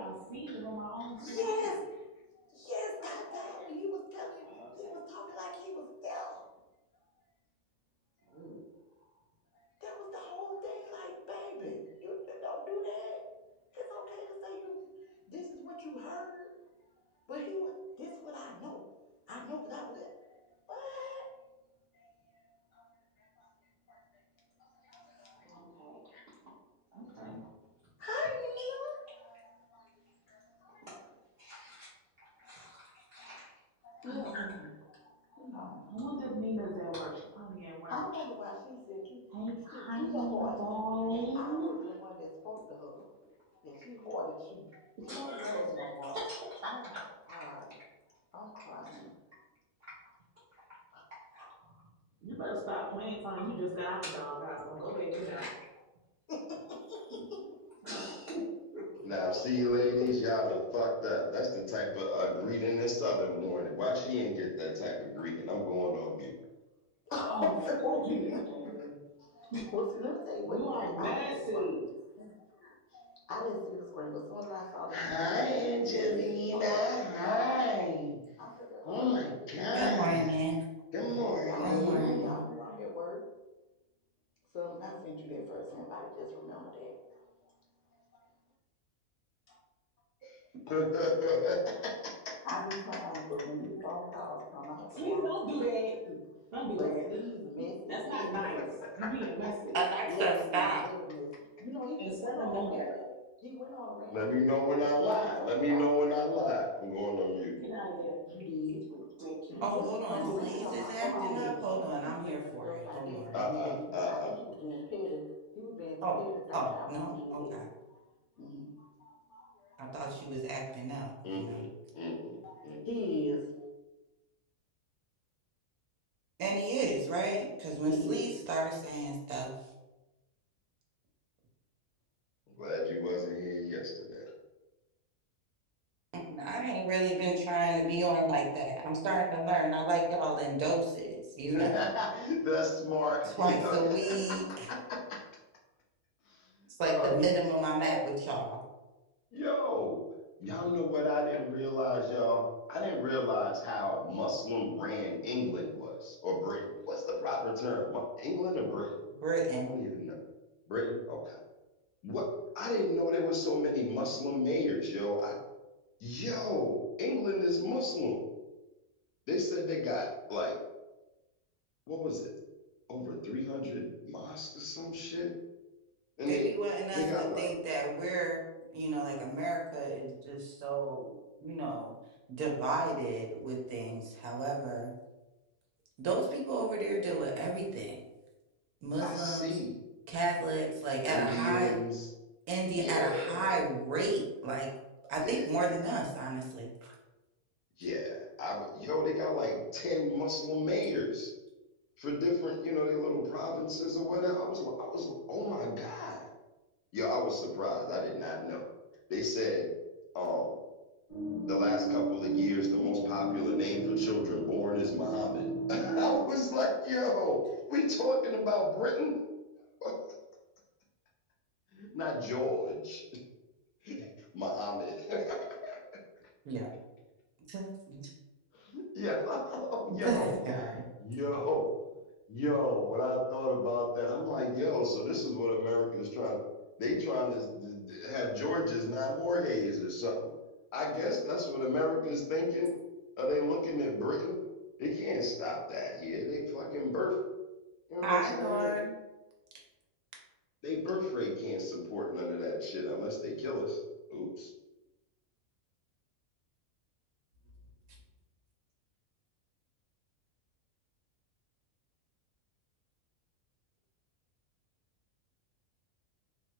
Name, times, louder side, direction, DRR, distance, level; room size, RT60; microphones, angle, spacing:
voice 1, 0.0-1.7 3.0-3.5 4.4-5.0 8.3-8.7 25.4-26.0 26.4-26.5 26.9-27.5 30.8-30.9 31.4-31.9 32.2-33.6 34.0-34.5 35.9-38.0 39.3-41.7 45.0-47.5 48.9-49.0 50.0-50.1 50.5-50.6 51.3-51.7 52.2-55.5 57.1-57.2 57.8-58.4 58.7-59.1 59.6-59.7 67.3-69.0 69.5-69.6 70.4-71.8 94.9-95.9 96.5-97.1 97.9-98.6 98.9-99.8 102.0-103.1 107.6-108.2 108.7-109.7 110.1-111.5, right 1 dB, 55° right, -7 dB, 0.7 m, -38 dB
voice 2, 1.0-1.8 2.3-4.5 4.8-6.4 9.8-13.2 13.7-14.9 15.3-16.5 17.3-18.8 19.3-20.4 20.7-21.3 21.9-22.1 22.4-22.9 23.2-23.5 23.9-24.0 24.8-25.7 26.1-26.2 28.0-29.8 30.3-31.0 32.4-32.5 33.2-33.3 33.8-34.7 35.0-35.8 37.9-39.2 39.7-40.6 41.1-43.0 43.6-46.2 46.6-46.9 47.3-47.7 48.3-49.1 50.9-51.0 56.3-57.4 58.0-58.1 60.0-60.1 67.1-68.7 69.2-71.7 72.2-72.3 72.6-77.6 78.4-79.8 81.4-83.2 84.5-87.2 90.7-90.8 91.6-91.7 92.4-95.2 96.1-96.2 96.8-98.8 100.1-101.3 101.6-102.8 103.4-105.9 108.3-108.9 109.5-113.4 113.6-115.2 115.5-117.6 117.9-118.0 118.4-120.0 122.4-123.7 127.9-128.4, left 2 dB, 60° left, -3 dB, 0.8 m, -40 dB
voice 3, 59.0-66.3 74.9-78.2 78.8-80.3 80.9-82.3 90.7-92.4 99.0-99.1 104.1-107.6 113.3-114.4 121.2-122.8 132.6-134.3 141.5-143.9 144.7-145.2 146.8-147.3 147.8-148.0 149.3-150.0 150.4-159.0 159.7-160.2 160.7-161.4 162.0-162.3 162.5-165.4 166.0-168.2 169.3-170.6 171.9-172.3 172.9-175.3 176.2-176.5 176.9-177.5 189.0-189.8 191.0-192.1 192.7-193.7 195.2-195.5 197.8-201.3 202.0-206.3 206.9-208.6 209.1-209.7 210.1-210.5 211.4-219.2 219.8-219.9 221.7-223.0 223.8-225.8 228.6-230.4 231.0-231.7 232.3-236.4 236.8-240.4 240.7-242.7 243.2-244.4 244.8-247.1 247.9-248.7 250.6-253.8 254.1-254.5, left 2 dB, 90° left, -1 dB, 1.2 m, -33 dB
voice 4, 79.7-80.6 81.1-81.2 81.6-82.4 99.7-100.8 109.6-113.7 116.0-116.2 116.5-117.6 119.8-121.6 126.4-129.5 136.1-141.7 143.4-144.7 146.8-148.6 159.2-159.7 176.3-178.4 178.7-181.1 181.4-181.9 182.3-184.9 186.0-188.0 188.8-189.6 190.1-191.7 192.5-194.7 195.1-196.9 226.4-226.7 227.5-228.1 229.9-230.8 248.0-248.9, right 2 dB, 80° right, 0 dB, 1.2 m, -33 dB
sound 1, 211.1-216.2, right 2 dB, 35° left, 0.7 m, -33 dB
3.5 x 2.1 x 2.8 m, 1.0 s
omnidirectional pair, 1.6 m